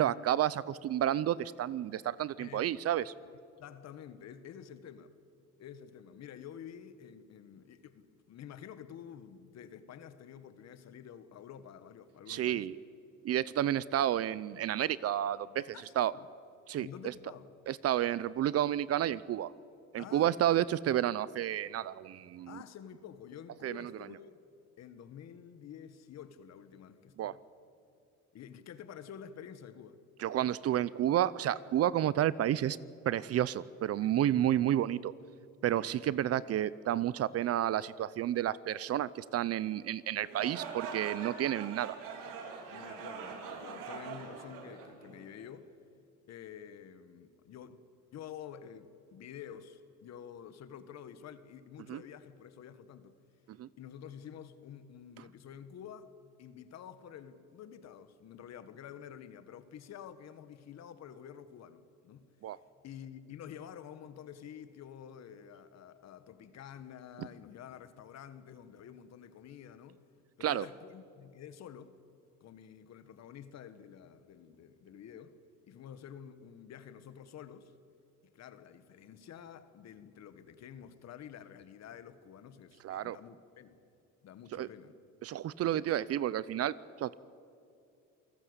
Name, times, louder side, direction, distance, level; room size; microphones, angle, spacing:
voice 1, 0.0-3.1 12.3-12.8 13.2-15.6 16.0-16.1 16.7-16.9 17.7-19.5 19.9-22.6 23.6-23.8 27.2-27.3 30.2-32.8 33.1-35.1 35.6-42.0 51.9-52.0 53.5-53.7 62.4-62.6 67.2-67.3 70.4-70.6 82.8-83.2 84.5-84.7 85.2-87.1, right 12 dB, 50° right, 0.6 m, -31 dB
voice 2, 2.4-2.7 3.6-5.1 5.6-12.7 15.6-16.3 16.8-17.5 19.9-20.4 22.5-24.4 24.8-27.4 28.3-30.0 34.0-34.1 35.7-35.9 40.2-40.6 42.7-45.7 46.3-47.8 48.1-53.2 53.8-56.1 56.4-62.2 62.8-70.0 70.4-72.0 72.4-75.4 75.6-77.7 78.2-83.8 84.2-85.0, left 8 dB, 55° left, 1.6 m, -49 dB
sound 1, 40.2-45.4, right 6 dB, 80° right, 3.7 m, -43 dB
28.5 x 18.5 x 8.1 m
cardioid pair, 125°, 32 cm